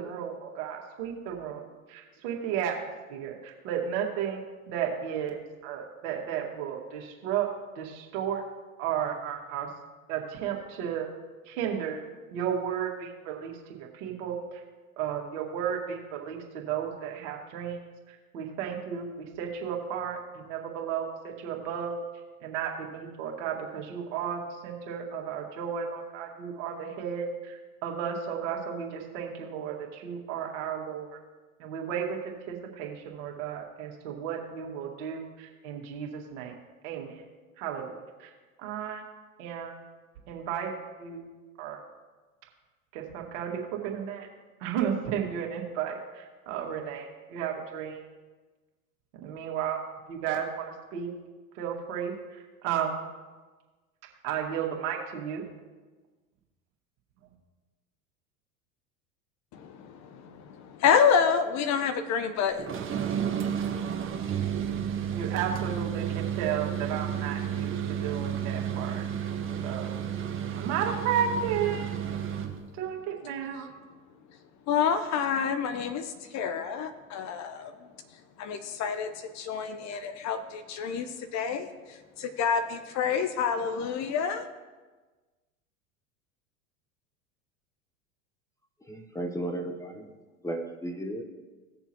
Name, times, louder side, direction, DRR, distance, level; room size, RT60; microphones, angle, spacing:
voice 1, 0.0-2.7 3.1-7.5 7.7-8.4 8.8-9.7 10.1-11.1 11.4-12.0 12.3-14.6 15.0-17.8 18.1-22.0 22.4-31.2 31.6-36.5 36.8-37.2 37.6-38.3 38.6-39.0 39.4-39.8 40.3-41.3 41.6-41.8 42.9-44.3 44.6-48.0 49.1-49.8 50.1-51.1 51.5-52.9 54.2-55.4 65.1-69.0 69.6-69.9 70.6-71.9 72.8-73.7, right 8 dB, 60° right, 0 dB, 2.3 m, -33 dB
voice 2, 59.5-62.8 74.7-77.9 78.4-84.4, left 7 dB, 40° left, 9 dB, 1.0 m, -28 dB
sound 1, 62.6-72.6, right 9 dB, 30° right, 1.5 m, -32 dB
voice 3, 88.9-90.1 90.4-91.2, right 1 dB, 10° left, 4 dB, 0.9 m, -34 dB
18.5 x 6.9 x 3.0 m, 1.3 s
hypercardioid pair, 85°, 41 cm